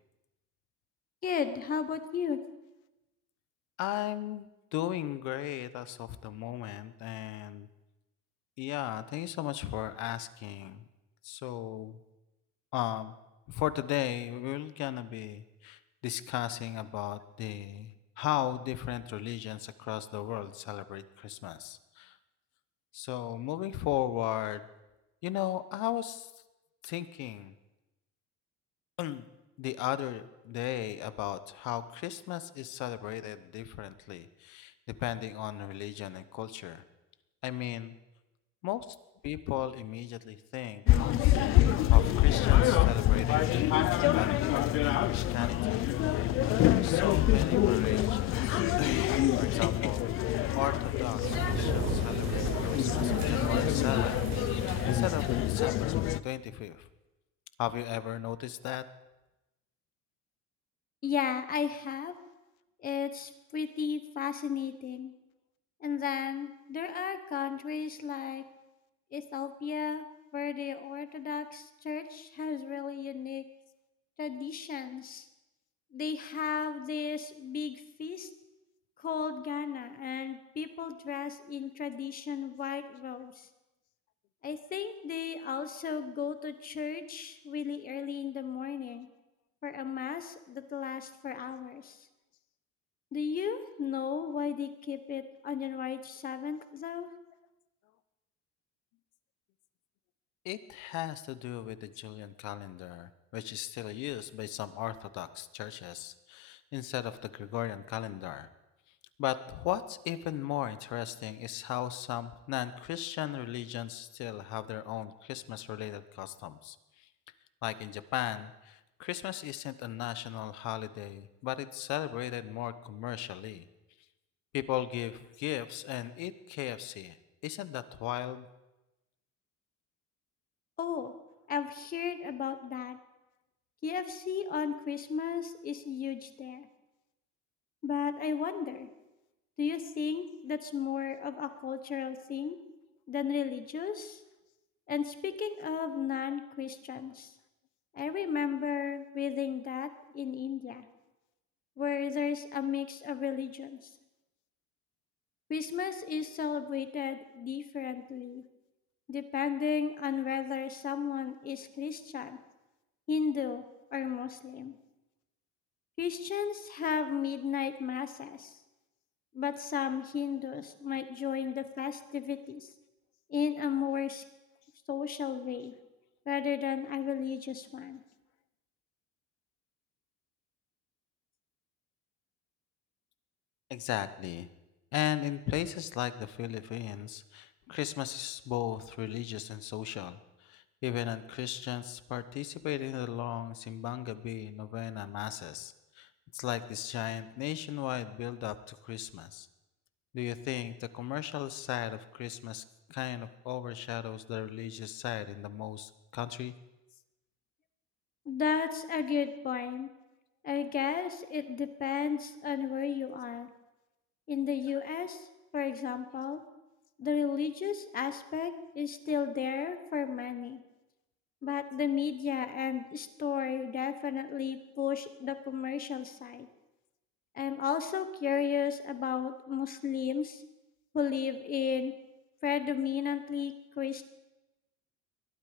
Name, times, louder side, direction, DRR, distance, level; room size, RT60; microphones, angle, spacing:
voice 1, 1.2-2.4 61.0-62.2 62.8-65.1 65.8-68.4 69.1-70.1 70.3-73.4 74.2-75.2 75.9-78.3 79.0-83.5 84.4-89.1 89.6-92.0 93.1-97.1 130.8-131.1 131.5-133.0 133.8-136.7 137.8-138.9 139.6-142.6 143.1-144.2 144.9-147.3 147.9-149.9 150.1-150.8 151.8-153.8 155.5-158.4 159.1-162.4 163.1-163.6 163.9-164.8 166.0-168.5 169.3-172.7 173.3-174.2 174.9-175.7 176.3-178.0 208.3-209.9 210.4-213.5 214.3-215.3 215.5-216.4 217.0-220.6 221.4-226.5 227.3-230.4 230.9-231.9 232.4-234.0, left 7 dB, 30° left, 11 dB, 1.1 m, -34 dB
voice 2, 3.8-7.7 8.6-10.8 11.2-12.0 12.7-13.1 13.5-22.2 22.9-24.7 25.2-26.3 26.8-27.5 29.0-29.2 29.6-36.8 37.4-37.9 38.6-39.0 39.2-40.8 41.9-43.7 44.1-48.6 49.4-50.1 50.5-56.9 57.6-58.8 100.4-108.5 109.2-116.8 117.6-123.6 124.5-127.2 127.4-128.5 171.4-171.5 183.7-184.5 184.9-199.5 200.1-202.6 202.9-206.5, left 14 dB, 80° left, 15 dB, 1.0 m, -36 dB
sound 1, 40.9-56.2, left 14 dB, 45° left, 0.5 m, -26 dB
sound 2, 51.2-55.7, right 5 dB, 75° right, 4.3 m, -35 dB
21.5 x 12.0 x 5.1 m, 1.0 s
cardioid pair, 165°, 29 cm